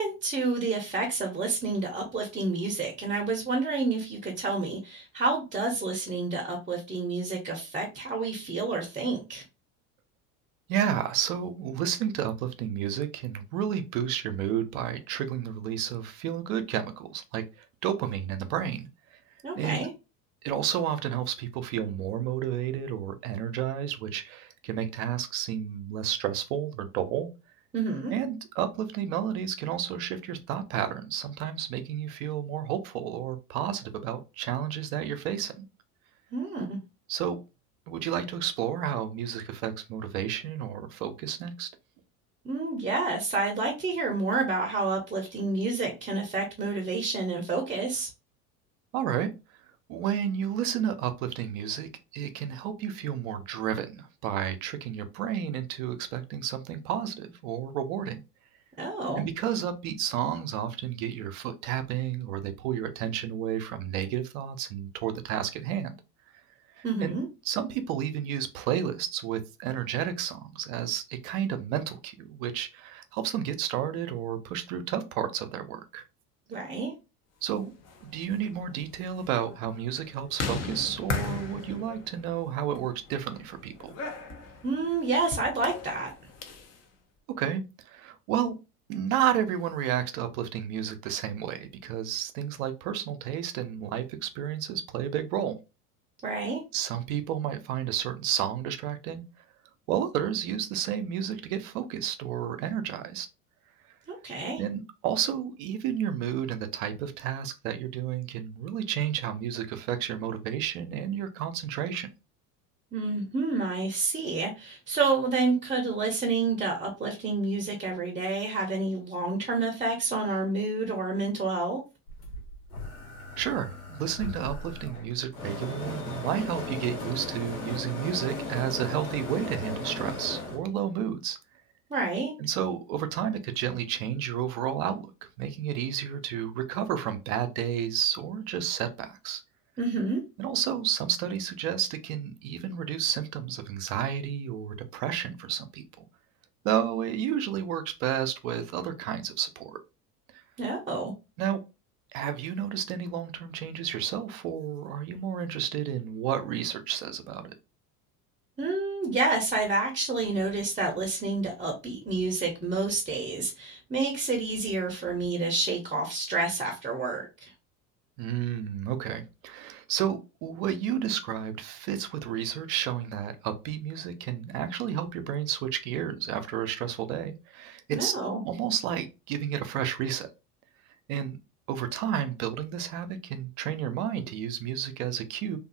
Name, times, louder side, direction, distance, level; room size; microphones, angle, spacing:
voice 1, 0.0-9.4 19.4-19.9 27.7-28.1 36.3-36.8 42.4-48.1 58.8-59.2 66.8-67.3 76.5-76.9 84.6-86.1 96.2-96.6 104.1-104.6 112.9-121.8 131.9-132.3 139.8-140.2 150.6-151.1 158.6-167.5 177.9-178.4, right 3 dB, 15° right, 0.7 m, -29 dB
voice 2, 10.7-17.4 17.8-18.9 19.5-19.8 20.4-27.3 28.1-35.7 37.1-37.4 37.9-41.7 48.9-49.3 49.9-58.2 59.1-65.9 66.8-67.2 67.4-76.0 77.4-77.7 78.0-83.7 87.4-88.6 88.9-95.5 96.7-99.2 99.9-103.3 104.6-112.1 123.4-131.4 132.4-135.0 135.4-139.4 140.4-146.1 146.6-149.8 150.3-150.4 151.4-151.6 152.1-157.5 168.2-178.1 178.4-180.3 181.1-181.4 181.7-185.6, right 10 dB, 65° right, 0.7 m, -31 dB
sound 1, 77.7-86.8, left 5 dB, 35° left, 0.8 m, -38 dB
sound 2, 122.1-130.6, left 3 dB, 80° left, 1.4 m, -37 dB
2.6 x 2.4 x 2.5 m
hypercardioid pair, 75°, 45 cm